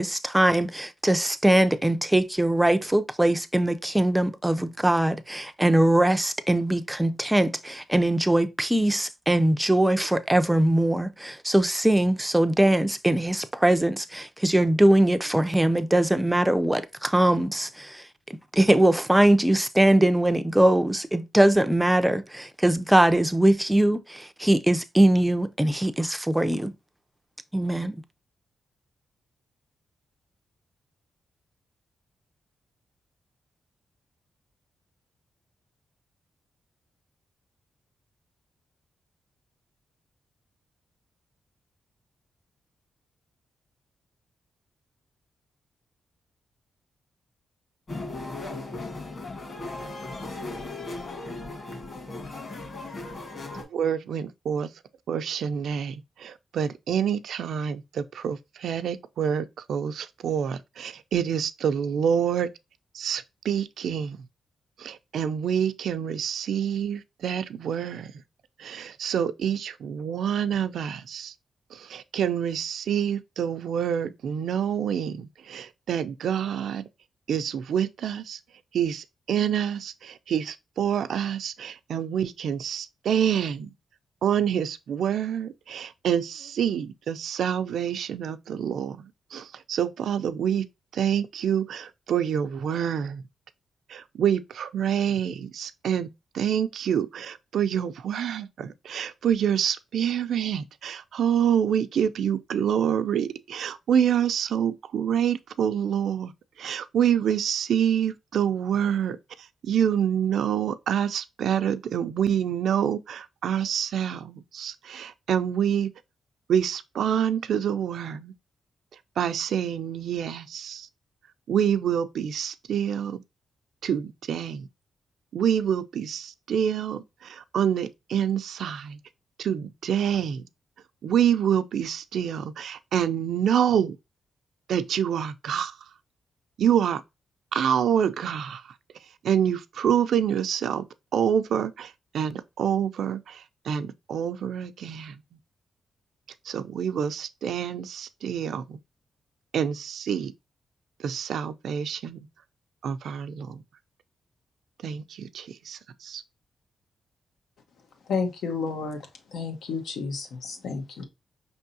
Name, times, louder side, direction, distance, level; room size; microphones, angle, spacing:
voice 1, 0.0-18.0 18.5-26.7 27.5-28.0, right 1 dB, 5° right, 0.4 m, -21 dB
sound 1, 47.9-53.6, left 2 dB, 35° left, 1.7 m, -37 dB
voice 2, 53.5-54.7 55.1-62.5 62.9-64.2 64.8-68.1 68.6-71.3 71.7-76.8 77.3-78.4 78.7-83.7 84.2-89.0 89.3-90.7 90.9-93.2 93.9-96.1 96.3-106.3 106.6-109.2 109.6-115.9 116.5-118.3 119.2-120.9 121.5-123.2 123.8-124.6 125.3-129.0 129.4-130.4 131.0-134.0 134.7-135.7 136.6-137.0 137.5-138.6 139.2-140.8 141.1-145.2 146.5-148.8 149.5-150.3 151.0-152.3 152.8-153.6 154.8-156.2, right 8 dB, 75° right, 0.5 m, -27 dB
voice 3, 158.1-159.0 159.3-161.1, left 5 dB, 90° left, 1.3 m, -31 dB
5.4 x 3.5 x 2.7 m
wide cardioid pair, 155°, 0 cm